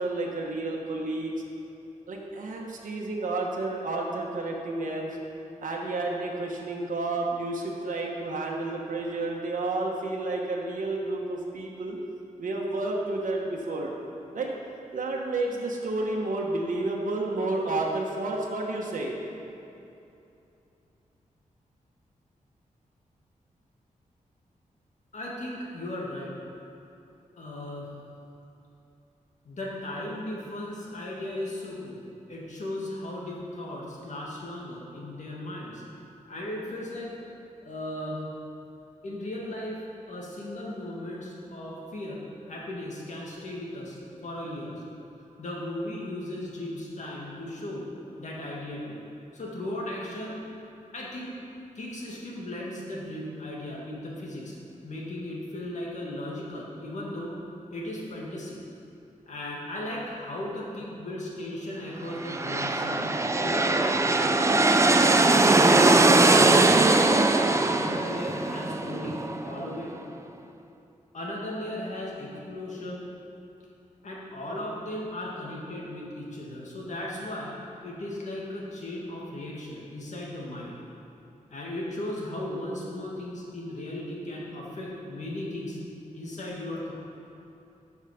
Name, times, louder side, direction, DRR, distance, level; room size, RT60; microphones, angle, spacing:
voice 1, 0.0-1.3 2.1-5.2 5.6-12.0 12.4-13.9 14.3-14.5 14.9-19.2, right 2 dB, 70° right, -1 dB, 1.3 m, -30 dB
voice 2, 25.1-26.3 27.4-27.9 29.4-32.0 32.3-35.8 36.3-37.1 37.6-38.3 39.0-39.8 40.1-44.7 45.4-47.9 48.2-49.0 49.3-50.4 50.9-51.4 51.7-54.6 54.8-57.3 57.7-58.6 59.3-65.2 65.6-66.5 67.3-69.9 71.1-73.1 74.0-77.6 77.8-80.7 81.5-85.8 86.1-86.9, left 1 dB, 60° left, -3 dB, 2.1 m, -36 dB
sound 1, 62.1-69.8, right 2 dB, 20° right, 0.4 m, -21 dB
12.5 x 5.8 x 5.0 m, 2.8 s
wide cardioid pair, 120°, 14 cm